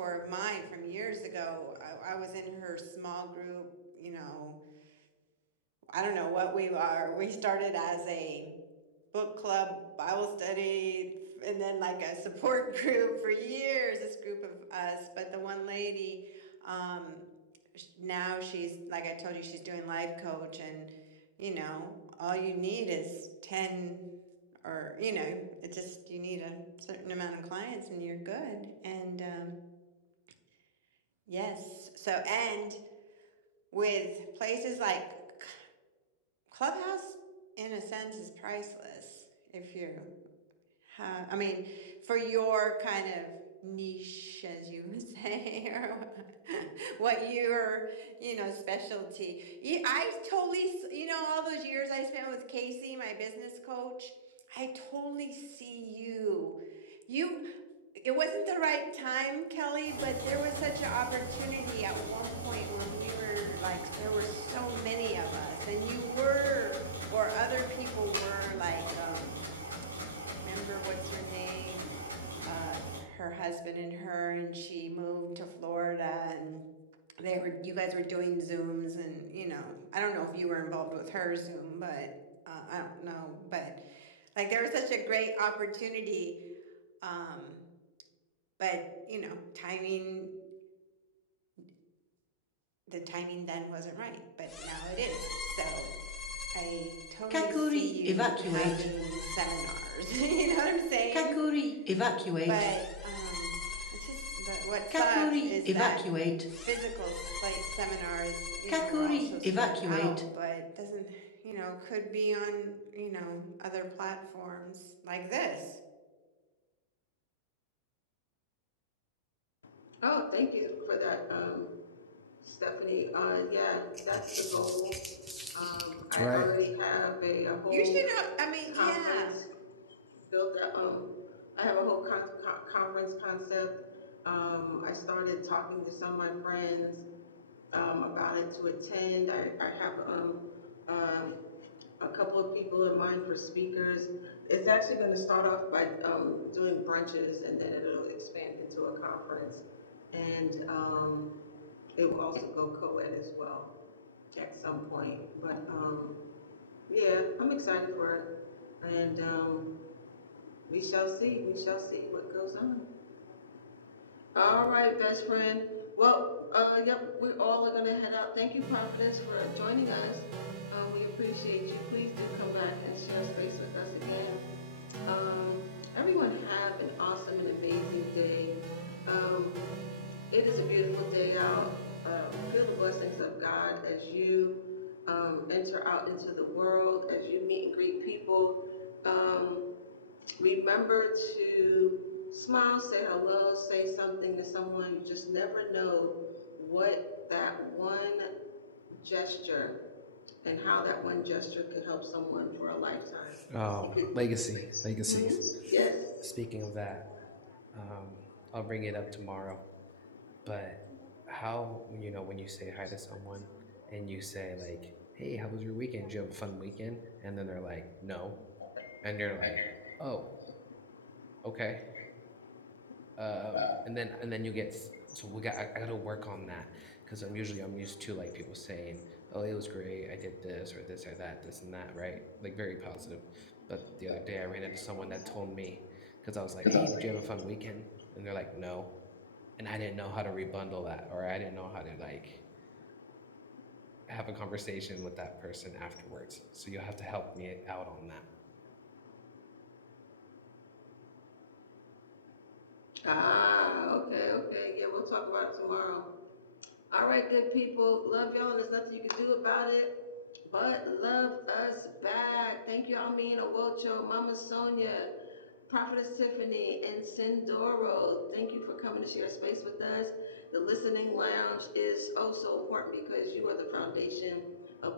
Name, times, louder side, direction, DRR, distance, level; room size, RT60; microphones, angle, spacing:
voice 1, 0.0-3.7 3.9-4.6 5.9-8.5 9.1-17.3 17.7-20.9 21.4-24.0 24.6-29.5 31.3-32.8 33.7-35.0 35.4-35.7 36.5-37.1 37.6-39.2 39.5-40.1 40.9-43.3 43.6-54.1 54.5-57.6 58.0-69.5 70.4-71.9 72.4-76.6 77.2-82.1 82.5-86.4 87.0-87.6 88.6-90.3 92.9-95.9 96.5-101.7 102.5-103.6 103.9-106.0 106.6-115.8 127.7-129.4, right 6 dB, 55° right, 9 dB, 0.7 m, -35 dB
sound 1, 59.8-73.0, right 1 dB, 75° right, 1.2 m, -40 dB
sound 2, 94.5-110.2, left 3 dB, 15° left, 0.9 m, -34 dB
voice 2, 120.0-121.7 122.4-124.9 125.5-128.0 128.7-129.4 129.9-170.2 170.7-174.5 174.8-197.0 197.3-199.8 200.3-203.5 204.0-204.1 204.7-206.4 207.5-208.5 210.0-210.5 211.1-211.3 213.5-214.1 218.8-219.1 219.4-220.0 220.7-221.5 222.2-223.2 223.5-223.8 225.1-225.4 226.8-227.2 229.2-229.4 231.1-231.2 231.8-232.0 233.4-233.7 234.1-234.2 234.7-234.8 235.3-235.4 236.1-236.3 236.6-237.0 238.0-238.3 239.3-239.6 242.5-244.2 246.4-246.5 248.3-251.4 251.7-251.9 252.4-256.1 256.6-259.9 260.5-274.9, left 5 dB, 70° left, 8 dB, 0.4 m, -32 dB
voice 3, 124.1-126.5 203.3-205.4 205.6-205.7 206.2-208.2 208.4-209.6 210.4-218.5 219.0-219.6 220.0-220.3 221.4-221.9 223.2-229.0 229.3-237.8 238.1-238.9 239.6-242.4 244.1-248.2, equal, 5° right, 8 dB, 0.6 m, -40 dB
sound 3, 168.6-183.2, right 3 dB, 40° right, 1.1 m, -42 dB
13.5 x 4.6 x 2.3 m, 1.4 s
figure-of-eight pair, 90°, 0 cm